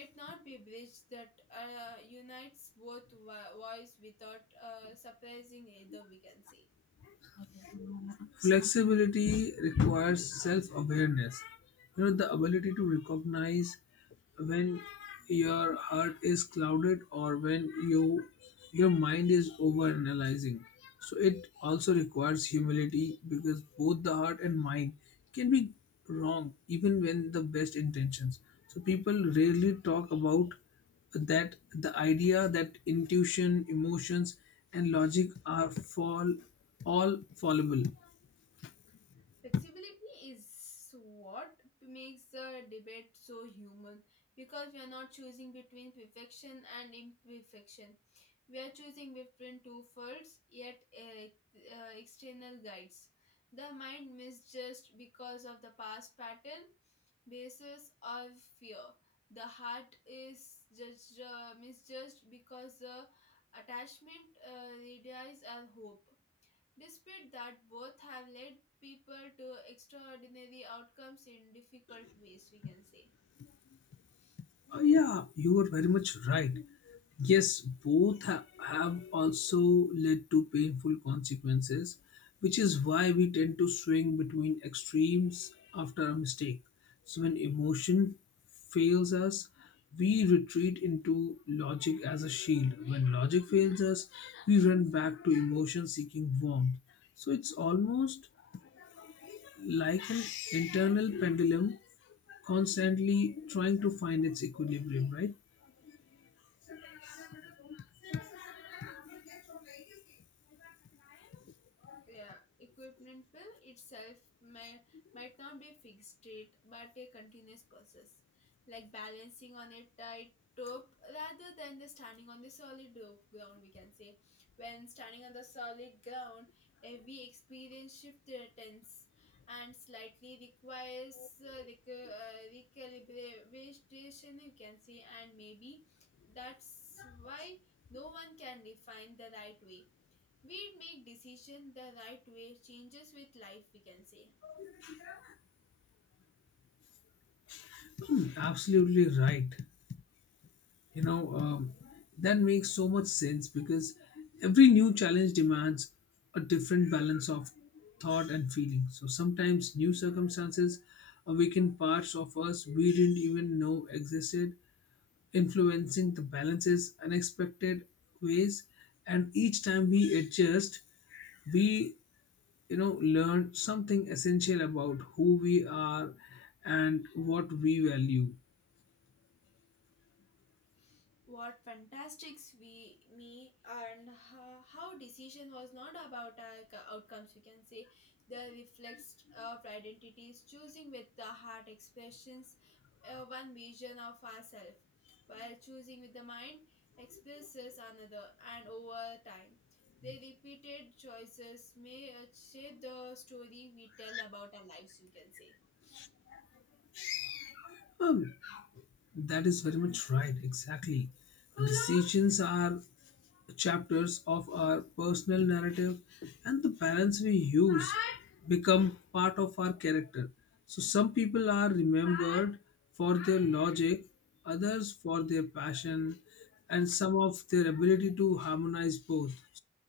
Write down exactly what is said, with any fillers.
It not be bridge that uh, unites both wi- voice without uh, surprising either, we can say. Flexibility requires self-awareness. You know, the ability to recognize when your heart is clouded or when you your mind is overanalyzing. So it also requires humility because both the heart and mind can be wrong even when the best intentions. So people rarely talk about that the idea that intuition, emotions, and logic are fall all fallible. Flexibility is what makes the debate so human because we are not choosing between perfection and imperfection. We are choosing between two faults yet uh, uh, external guides. The mind misjudged because of the past pattern, basis of fear. The heart is judged, uh, misjudged because the attachment uh, radiates our hope. Despite that, both have led people to extraordinary outcomes in difficult ways, we can say. Uh, yeah, you are very much right. Yes, both ha- have also led to painful consequences, which is why we tend to swing between extremes after a mistake. So, when emotion fails us, we retreat into logic as a shield. When logic fails us, we run back to emotion seeking warmth. So, it's almost like an internal pendulum constantly trying to find its equilibrium, right? Yeah, equipment will itself may, might not be a fixed state but a continuous process, like balancing on a tight rope rather than the standing on the solid rope ground, we can say. When standing on the solid ground, every experience shift uh, tense and slightly requires uh, rec- uh, recalibration, you can say, and maybe that's why no one can define the right way. We make decision the right way changes with life, we can say. Absolutely right. You know, um, that makes so much sense because every new challenge demands a different balance of thought and feeling. So sometimes new circumstances awaken parts of us we didn't even know existed, influencing the balances unexpected ways. And each time we adjust, we you know learn something essential about who we are and what we value. What fantastics we me and how, how decision was not about our c- outcomes, we can say. The reflects of identities choosing with the heart expressions uh, one vision of ourselves, while choosing with the mind expresses another, and over time they repeated choices may uh, shape the story we tell about our lives, you can say. um, that is very much right, exactly. Decisions are chapters of our personal narrative, and the balance we use become part of our character. So some people are remembered for their logic, others for their passion, and some of their ability to harmonize both.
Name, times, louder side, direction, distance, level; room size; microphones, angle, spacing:
voice 1, 0.0-6.7 7.5-7.7 15.2-15.6 39.4-56.7 57.3-58.9 59.3-66.1 66.8-73.1 74.2-74.4 111.4-111.5 112.1-118.1 118.4-120.3 120.6-128.9 129.2-135.8 136.3-137.6 137.9-139.8 140.4-144.3 180.8-192.8 193.0-194.8 195.3-196.6 197.0-199.6 200.0-205.5 205.8-206.1, left 2 dB, 40° left, 2.1 m, -49 dB
voice 2, 7.4-11.6 12.0-13.8 14.4-24.9 25.3-25.7 26.1-28.4 28.8-30.6 31.1-34.3 34.7-36.4 36.8-37.9 38.6-38.7 74.7-81.9 82.4-86.6 87.1-88.2 88.7-96.8 97.2-98.2 98.8-101.8 102.3-105.4 105.9-106.0 106.7-110.0 110.6-110.7 111.1-111.3 111.8-112.0 137.0-137.1 144.4-145.3 147.5-149.6 150.9-155.9 156.3-157.5 158.0-164.5 165.3-167.8 168.2-168.6 169.1-170.8 171.1-171.9 172.7-178.4 204.1-204.2 205.9-206.4 206.9-208.7 209.1-211.1 211.6-212.8 213.6-220.3 220.7-222.6 223.0-224.0 224.4-229.6, left 6 dB, 80° left, 0.3 m, -31 dB
5.7 x 5.6 x 4.1 m
head